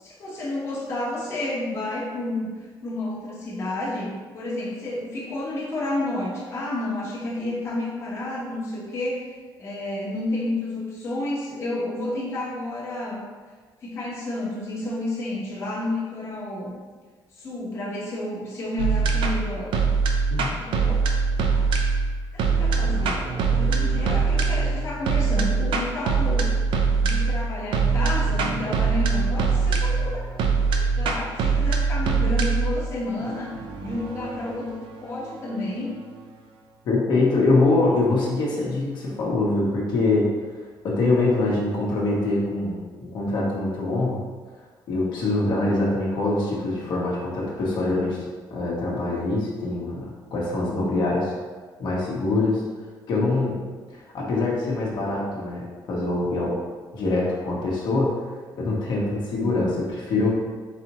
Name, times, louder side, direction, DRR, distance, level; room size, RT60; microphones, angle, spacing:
voice 1, 0.0-2.5 2.8-9.3 9.6-13.2 13.8-16.7 17.3-19.7 20.6-21.0 21.5-21.7 22.3-26.5 27.0-30.3 30.7-33.5 33.8-35.9, left 1 dB, 30° left, -7 dB, 1.0 m, -30 dB
sound 1, 18.8-35.9, right 4 dB, 75° right, 0.5 m, -23 dB
voice 2, 36.8-40.3 40.8-44.2 44.9-51.3 51.8-52.6 53.1-53.6 53.9-56.5 56.9-58.1 58.6-60.4, left 2 dB, 55° left, -4 dB, 1.0 m, -24 dB
4.2 x 4.1 x 2.9 m, 1.4 s
cardioid pair, 180°, 9 cm